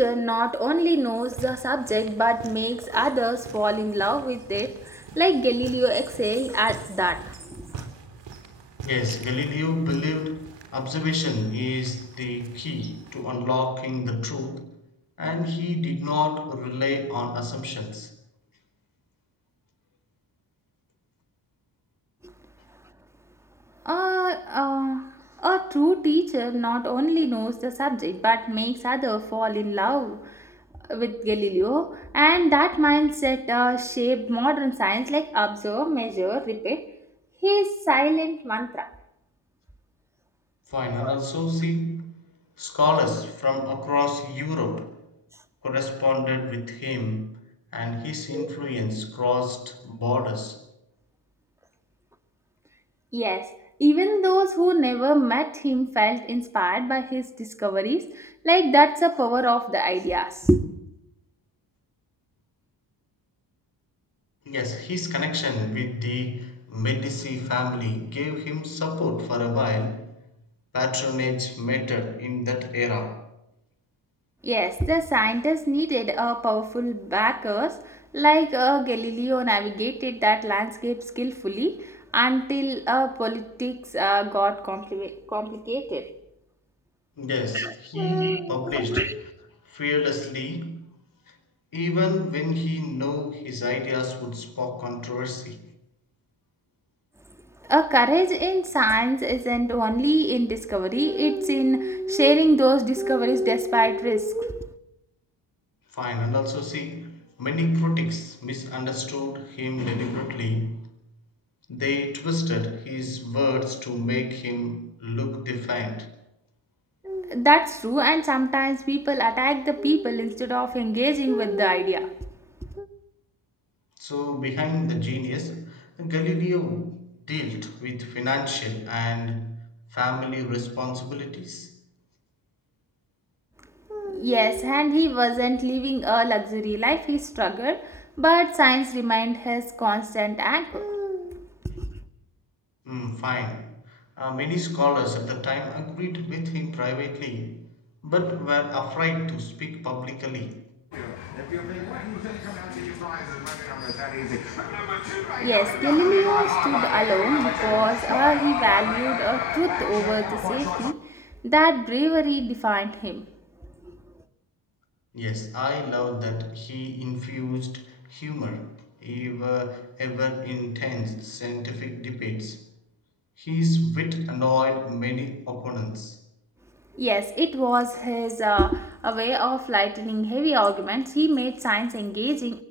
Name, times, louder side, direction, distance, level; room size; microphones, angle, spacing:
voice 1, 0.0-7.9 23.9-25.1 25.4-30.5 30.9-36.8 37.4-38.9 41.0-41.1 48.3-48.5 53.1-53.5 53.8-60.7 74.4-86.1 87.5-89.2 97.6-104.6 117.0-122.2 122.8-122.9 133.9-141.4 141.8-141.9 155.4-163.2 163.8-164.0 176.9-182.6, right 1 dB, 5° right, 1.9 m, -23 dB
sound 1, 1.3-13.2, right 5 dB, 70° right, 3.7 m, -43 dB
voice 2, 8.8-14.7 15.2-18.1 40.7-42.1 42.6-44.9 45.6-47.3 47.7-50.6 64.5-70.1 70.7-73.2 87.2-89.1 89.7-90.8 91.7-95.6 105.9-110.8 111.7-116.1 124.0-129.5 129.9-131.7 142.8-147.6 148.0-150.6 165.1-168.7 169.0-172.6 173.4-176.2, left 3 dB, 45° left, 4.4 m, -27 dB
sound 2, 150.9-160.9, left 12 dB, 70° left, 1.1 m, -28 dB
23.5 x 17.5 x 7.8 m
cardioid pair, 65°, 44 cm